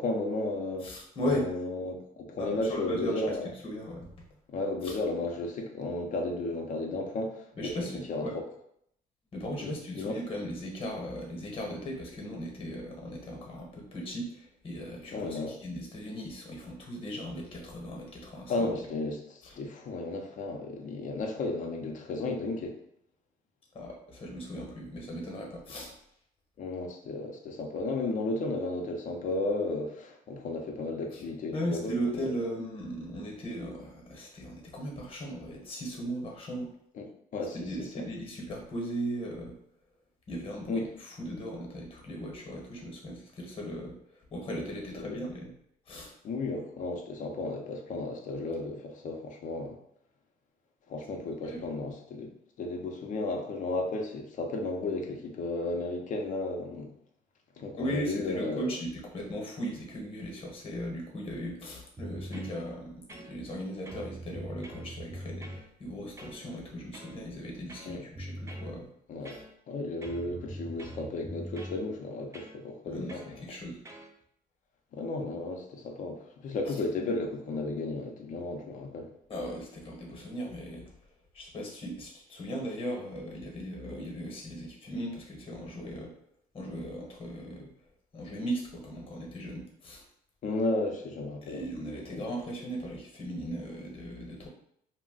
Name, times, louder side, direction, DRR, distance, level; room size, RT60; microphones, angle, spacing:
voice 1, 0.0-0.9 1.2-3.5 4.5-8.3 9.6-10.1 15.1-15.6 18.5-22.8 26.6-32.3 36.9-37.1 37.3-38.0 40.7-40.9 45.0-45.2 46.2-49.8 50.9-56.9 57.6-58.7 67.8-68.1 69.1-69.4 69.7-73.4 74.9-79.1 90.4-91.7 92.1-92.3, left 2 dB, 50° left, 3 dB, 0.6 m, -34 dB
voice 2, 0.8-1.5 2.4-3.2 3.6-4.1 4.8-4.9 7.6-8.4 9.3-18.7 23.7-25.9 31.5-36.7 37.5-39.5 40.3-44.0 44.3-45.5 45.9-46.1 51.4-51.7 57.8-68.9 72.9-73.1 73.4-73.8 79.3-80.9 81.3-86.1 86.5-87.7 88.1-90.0 91.4-94.5, equal, 35° left, 0 dB, 1.0 m, -37 dB
sound 1, 62.0-62.6 63.1-63.6 63.9-65.6 66.2-66.4 66.9-67.2 67.7-68.8 69.3-69.7 70.0-71.8 72.3-72.6 73.1-73.3 73.9-74.1, right 1 dB, 15° right, 0.5 m, -42 dB
2.3 x 2.1 x 3.7 m, 0.70 s
cardioid pair, 110°, 17 cm